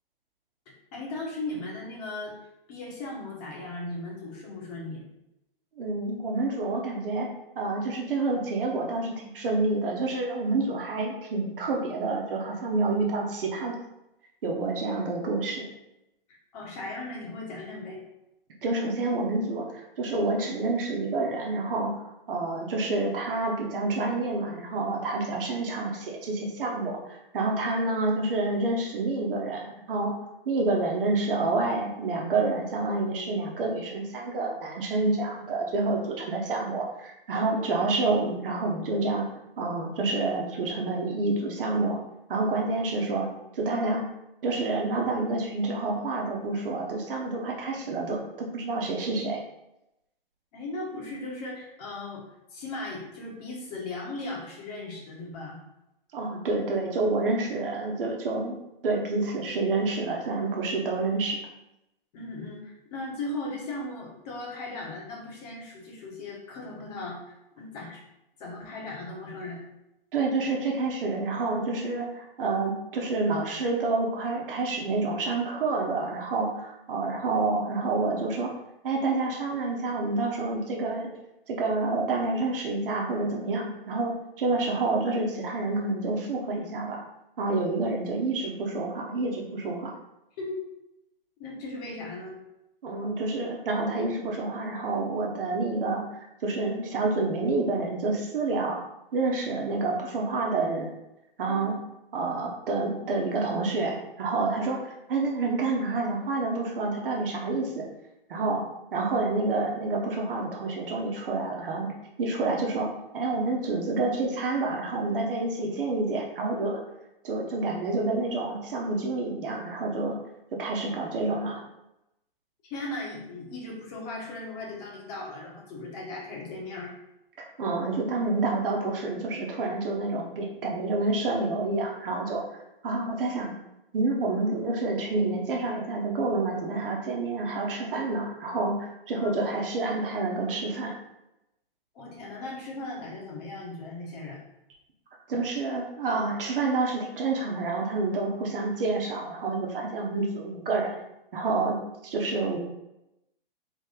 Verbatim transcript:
哎，当时你们的那个毕业项目咋样？你们组顺不顺利？嗯，我们组我感觉，呃，就是最后的结果倒是挺顺利的，就是我们组还挺特别的，就好像没有遇到其他组有过这样的故事。哦，啥样的？你给我讲讲呗。就首先我们组就是我只认识一个人，然后呃，就是他比较专业嘛，然后他比较擅长写这些项目，然后他呢就是认识另一个人，然后另一个人认识额外两个人，相当于是两个女生三个男生这样的最后组成的项目，然后主要是我们，然后我们就这样，嗯、就是组成了一一组项目，然后关键是说就大家。就是拉到一个群之后，话都不说，都项目都快开始了，都都不知道谁是谁。哎，那不是就是呃，起码就是彼此两两是认识的，对吧？哦，对对，就我认识，就就对彼此是认识的，虽然不是都认识。嗯嗯，那最后这项目都要开展了，那不先熟悉熟悉，客套客套，嗯，咋怎么开展啊？跟陌生人？对，就是最开始，然后就是呃，就是老师都快开始那种上课了，然后呃，然后然后我就说，哎，大家商量一下，我们到时候这个这个大概认识一下或者怎么样。然后这个时候就是其他人可能就附和一下吧，然后有一个人就一直不说话，一直不说话。那这是为啥呢？嗯，就是，然后他一直不说话，然后我的另一个就是小组里面另一个人就私聊认识那个不说话的人，然后呃的的一个同学，然后他说，哎，那个人干嘛呀？话都不说，他到底啥意思？然后，然后后来那个那个不说话的同学终于出来了，然后一出来就说，哎，我们组织个聚餐吧，然后我们大家一起见一见，然后就就就感觉就跟那种项目经理一样，然后就就开始搞这种了。天呐，一一直不说话，说着说话就当领导了，然后组织大家开始见面儿。嗯，就当领导倒不是，就是突然就那种变，感觉就跟社牛一样，然后就啊，我在想，嗯，我们不就是群里面介绍一下就够了吗？怎么还要见面，还要吃饭呢？然后最后就还是安排了个吃饭。我天呐，那吃饭的感觉怎么样？你觉得那些人？就是啊、吃饭倒是挺正常的，然后他们都互相介绍，然后就发现我们组五个人，然后就是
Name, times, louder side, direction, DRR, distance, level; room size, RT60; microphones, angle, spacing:
voice 1, 0.9-2.3 2.7-5.0 16.3-18.0 50.5-52.2 52.5-55.6 62.1-68.0 68.4-69.7 90.4-90.6 91.4-92.4 101.5-101.7 122.6-126.9 139.1-139.4 141.9-144.4, left 2 dB, 45° left, -3 dB, 1.4 m, -37 dB
voice 2, 5.8-7.3 7.6-13.7 14.4-15.6 18.6-30.1 30.5-39.3 39.6-42.0 42.3-43.3 43.5-44.1 44.4-49.4 56.1-58.6 58.8-61.4 70.1-78.5 78.8-81.1 81.5-87.0 87.4-89.9 92.8-98.8 99.1-100.9 101.4-101.8 102.1-107.8 108.3-108.6 108.9-111.9 112.2-116.8 117.2-120.2 120.6-121.6 127.4-132.4 132.8-133.5 133.9-140.9 145.3-151.0 151.3-151.8 152.0-152.6, right 3 dB, 65° right, 0 dB, 1.0 m, -28 dB
3.6 x 3.2 x 3.6 m, 0.88 s
hypercardioid pair, 130°, 29 cm